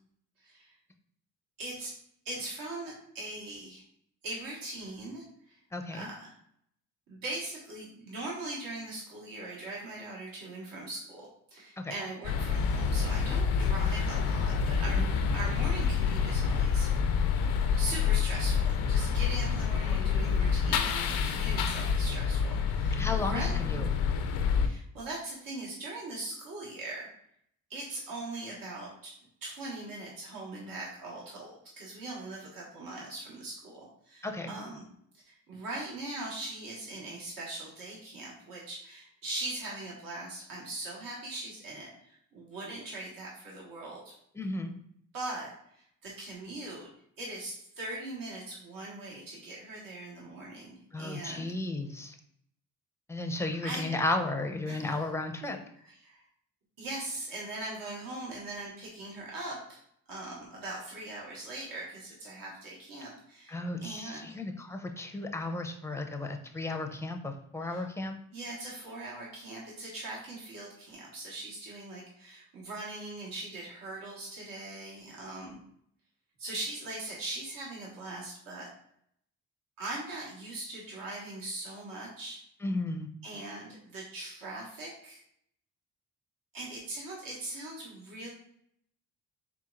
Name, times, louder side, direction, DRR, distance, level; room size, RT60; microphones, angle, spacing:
voice 1, 0.4-0.7 1.6-1.9 2.2-3.8 4.2-5.6 5.9-6.3 7.1-17.2 17.7-23.8 24.6-27.1 27.7-29.1 29.4-34.8 35.2-44.1 45.1-46.9 47.2-51.5 53.5-53.9 54.7-55.0 55.8-56.3 56.8-59.8 60.1-64.3 67.6-67.8 68.3-75.6 76.4-78.7 79.8-82.4 83.2-85.2 86.5-88.3, right 2 dB, 60° right, -5 dB, 1.7 m, -41 dB
voice 2, 5.7-6.1 11.8-11.9 23.0-23.9 34.2-34.6 44.4-44.7 50.9-52.1 53.1-55.6 63.5-68.1 82.6-83.1, left 2 dB, 5° left, 5 dB, 0.6 m, -34 dB
sound 1, 12.2-24.7, left 6 dB, 80° left, 0.6 m, -28 dB
4.4 x 3.6 x 2.5 m, 0.69 s
supercardioid pair, 65°, 38 cm